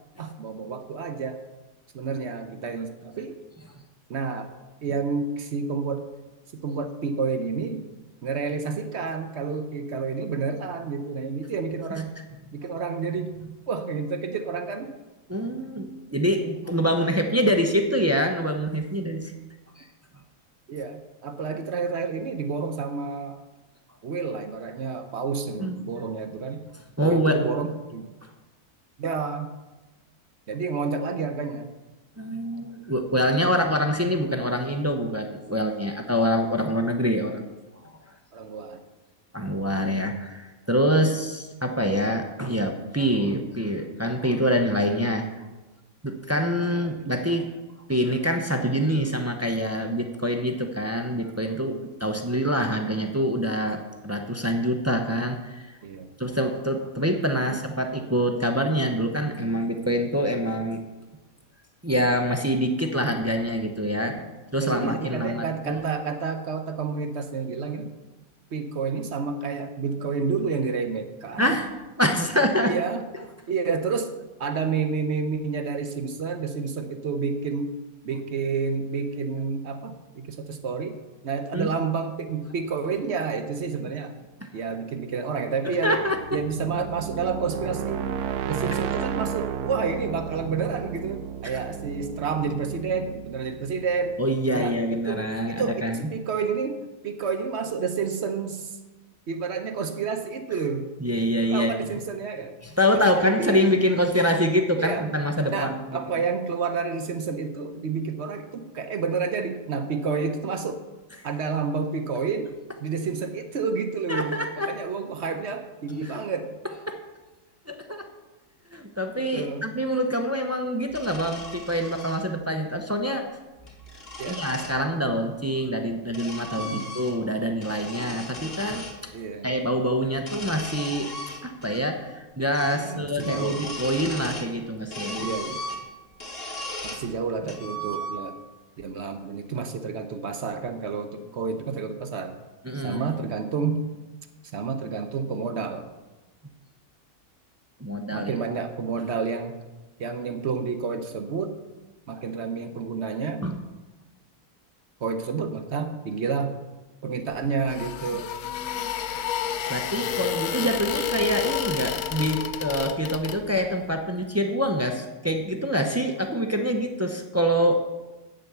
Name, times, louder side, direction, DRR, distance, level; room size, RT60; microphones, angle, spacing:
voice 1, 0.2-1.4 1.9-3.4 4.1-4.5 4.8-6.1 6.5-7.9 8.2-12.1 12.5-13.3 13.7-15.0 17.4-17.5 20.7-23.4 24.0-26.6 27.0-28.1 29.0-29.5 30.5-31.7 38.3-38.8 40.8-41.0 46.6-47.1 55.8-56.1 57.4-57.6 64.0-64.3 64.6-67.9 68.5-71.5 72.6-73.1 73.5-77.8 78.0-81.0 81.2-84.2 84.5-86.0 86.3-88.1 88.5-94.2 94.5-94.8 95.0-95.2 95.5-98.8 99.3-100.9 101.5-102.5 102.9-103.8 104.2-104.3 104.8-105.1 105.5-110.8 111.2-112.6 112.8-114.4 114.7-116.6 119.3-119.7 124.2-124.4 126.6-126.9 129.1-129.5 132.7-133.6 135.2-135.6 136.8-138.4 138.8-142.4 142.7-143.8 144.5-145.9 148.1-149.6 150.0-151.6 152.1-153.4 155.0-156.6 157.0-158.3, right 5 dB, 55° right, 8 dB, 0.9 m, -29 dB
voice 2, 15.3-19.3 19.8-19.9 25.6-25.8 27.0-27.4 32.2-37.4 39.3-45.4 46.0-47.5 47.9-55.7 56.2-60.8 61.8-64.2 64.5-65.8 71.4-71.7 72.0-72.8 81.5-81.7 84.4-84.5 85.6-86.4 91.4-91.6 94.2-96.1 101.0-101.7 102.8-106.0 114.1-114.7 116.0-116.2 116.9-117.0 117.7-118.0 118.7-123.3 124.2-129.1 129.4-131.1 131.4-135.3 142.6-143.2 147.8-148.3 153.4-153.6 158.6-158.9 159.7-167.8, equal, 20° right, 4 dB, 0.4 m, -25 dB
sound 1, 86.0-94.8, right 8 dB, 80° right, 1.1 m, -33 dB
sound 2, 120.9-122.2 123.4-124.8 125.7-127.3 127.6-129.0 130.1-131.8 132.1-132.2 132.5-132.9 133.1-134.5 134.9-137.1 137.5-138.4, equal, 40° left, 1.9 m, -37 dB
sound 3, 157.3-163.8, left 10 dB, 75° left, 1.1 m, -30 dB
8.5 x 7.5 x 6.8 m, 1.1 s
omnidirectional pair, 1.6 m